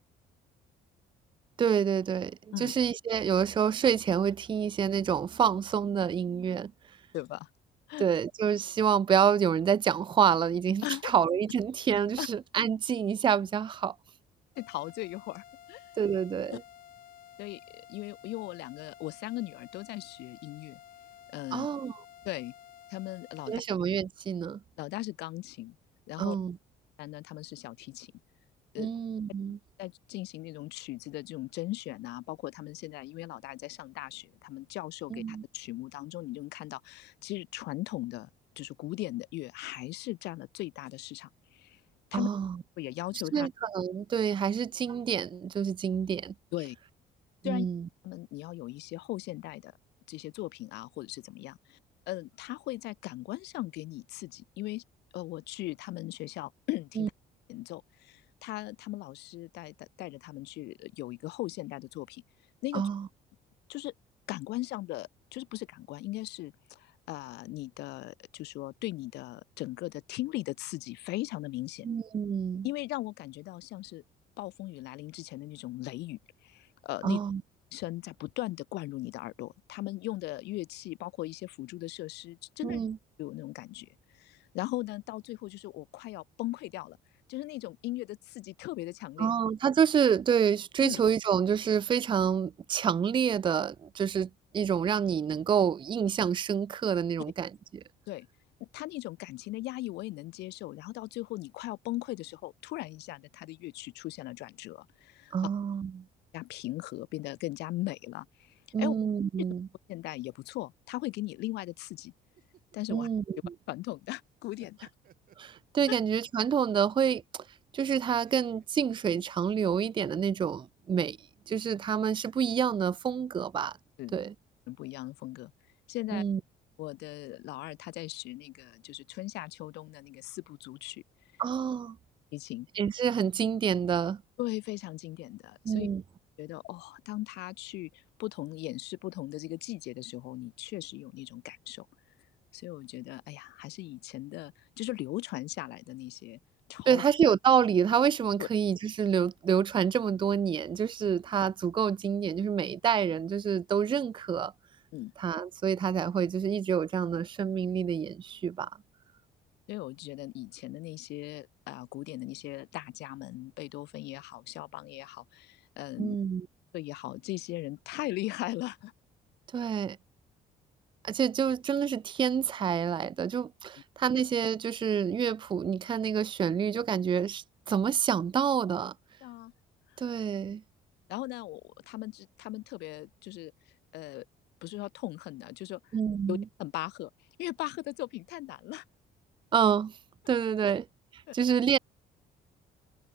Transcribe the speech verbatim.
对对对，就嗯。是一些有的时候睡前会听一些那种放松的音乐。对吧？对，就是希望不要有人在讲话了，已经吵了一整天，就是安静一下比较好。去陶醉一会儿。对对对。所以因为因为我两个我三个女儿都在学音乐。呃，哦。对，她们老大学什么乐器呢？老大是钢琴，然后嗯。三呢，她们是小提琴。呃，嗯。在在进行那种曲子的这种甄选呐，包括她们现在因为老大在上大学，他们教授给她嗯。的曲目当中，你就能看到，其实传统的就是古典的乐还是占了最大的市场。他们哦，也要求她是可能对，还是经典就是经典。对，虽然嗯。他们你要有一些后现代的这些作品啊，或者是怎么样，呃，它会在感官上给你刺激。因为，呃，我去他们学校听嗯。演奏，他他们老师带带带着他们去有一个后现代的作品，那个哦。就是感官上的就是不是感官，应该是，呃，你的就说对你的整个的听力的刺激非常的明显。嗯。因为让我感觉到像是暴风雨来临之前的那种雷雨，呃，那哦。声在不断地灌入你的耳朵，他们用的乐器，包括一些辅助的设施，真的嗯。有那种感觉。然后呢，到最后就是我快要崩溃掉了，就是那种音乐的刺激特别地强哦，烈。他就是对，追嗯。求一种就是非常强烈的就是一种让你能够印象深刻的那种感觉。对，他那种感情的压抑我也能接受，然后到最后你快要崩溃的时候，突然一下呢，他的乐曲出现了转折。哦。加平和，变得更加美了。哎，这种嗯。现代也不错，它会给你另外的刺激，但是我还是喜欢嗯。传统的、古典的。对，感觉传统的会就是它更静水长流一点的那种美，就是它们是不一样的风格吧，是，对。很不一样的风格。现在嗯。我的老二他在学那个就是春夏秋冬的那个四部组曲。哦，提琴。也是很经典的。对，非常经典的。所以嗯。觉得，哦，当他去不同演示不同的这个季节的时候，你确实有那种感受。所以我觉得，哎呀，还是以前的就是流传下来的那些对，超它是有道理的，它为什么对。可以就是流流传这么多年，就是它足够经典，就是每一代人就是都认可嗯。它，所以它才会就是一直有这样的生命力的延续吧。因为我觉得以前的那些，呃，古典的那些大家们，贝多芬也好，肖邦也好，嗯，嗯。也好，这些人太厉害了。对。而且就真的是天才来的，就他那些就是乐谱，你看那个旋律就感觉是怎么想到的。是啊。对。然后呢，我他们之他们特别就是，呃，不是说痛恨的，就是说有点嗯。恨巴赫，因为巴赫的作品太难了。嗯，对对对，就是练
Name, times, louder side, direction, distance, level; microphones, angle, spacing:
voice 1, 1.6-6.7 8.0-14.0 16.0-16.6 21.5-21.9 23.5-24.6 26.2-26.6 28.8-29.6 35.1-35.4 42.1-42.6 43.3-46.3 47.4-47.9 57.0-57.1 62.7-63.1 71.8-72.7 77.0-77.4 82.6-83.0 89.2-97.8 105.3-106.0 108.7-109.7 112.9-113.5 115.4-117.4 117.7-121.2 121.5-123.8 124.1-124.3 126.1-126.4 131.4-132.0 132.8-134.2 135.7-136.0 146.9-154.5 155.2-158.7 166.0-166.5 169.5-170.0 171.0-178.9 180.0-180.6 185.9-186.4 189.5-190.0 190.3-190.8 191.1-191.8, right 8 dB, 30° right, 0.5 m, -28 dB
voice 2, 7.1-7.5 7.9-8.1 10.8-11.1 12.2-12.3 14.6-15.8 16.5-16.6 17.4-20.8 21.3-21.7 22.2-22.5 22.9-23.5 24.8-25.8 26.1-26.4 27.0-28.1 28.7-28.9 29.8-38.3 38.6-41.8 42.1-42.3 42.8-43.5 46.5-46.8 47.4-47.7 48.0-49.7 50.1-51.8 52.1-54.8 55.1-57.1 57.5-62.2 62.6-62.9 63.7-63.9 64.3-71.9 72.6-74.0 74.4-77.2 77.7-82.8 83.2-83.9 84.1-87.0 87.3-89.3 90.8-91.0 98.1-98.3 98.6-105.3 106.3-108.9 109.9-112.1 112.7-113.1 113.7-114.9 124.0-124.1 124.7-125.5 125.9-126.2 126.8-131.0 132.3-132.7 134.4-135.9 136.4-141.9 142.5-146.4 146.7-147.0 148.4-148.5 154.9-155.1 159.7-166.2 166.7-168.9 179.2-179.5 181.1-183.5 183.9-184.2 184.6-185.8 186.3-187.1 187.4-188.8 191.3-191.4, left 18 dB, 80° left, 0.9 m, -38 dB
sound 1, 14.5-23.6, left 11 dB, 55° left, 2.4 m, -53 dB
sound 2, 112.2-113.9 114.2-116.4 118.1-119.5, right 10 dB, 55° right, 2.9 m, -63 dB
cardioid pair, 110°, 17 cm